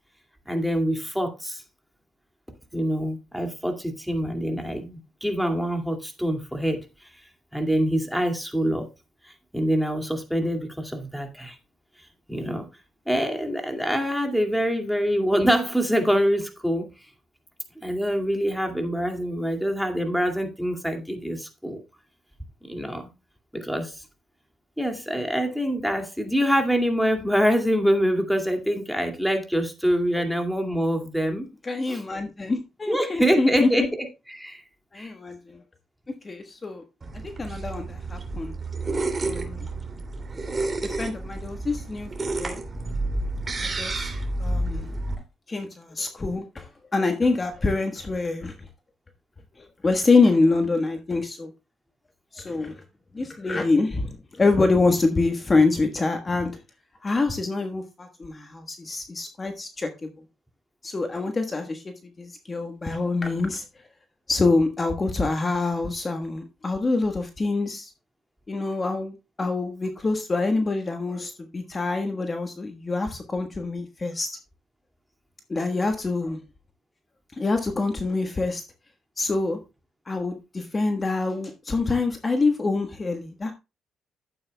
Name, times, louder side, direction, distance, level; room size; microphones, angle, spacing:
voice 1, 0.5-1.6 2.7-6.8 7.5-8.9 9.5-11.6 12.3-12.6 13.1-16.9 17.8-21.8 22.6-23.1 23.5-24.0 24.8-31.5 31.9-32.0 32.9-34.6 34.9-35.1, equal, ahead, 2.3 m, -25 dB
voice 2, 31.6-33.7 34.9-35.6 36.2-36.8 37.2-38.6 38.8-39.7 41.0-42.1 42.4-42.6 43.6-44.1 44.4-44.8 45.5-48.6 49.8-51.5 52.3-52.7 53.1-56.5 57.0-60.1 60.8-61.8 62.2-63.6 64.3-67.9 68.5-74.4 75.5-76.4 77.3-78.6 79.2-79.6 80.1-83.5, left 3 dB, 30° left, 1.3 m, -25 dB
sound 1, 37.0-45.2, right 2 dB, 30° right, 2.6 m, -30 dB
11.5 x 8.8 x 2.2 m
cardioid pair, 90°, 0 cm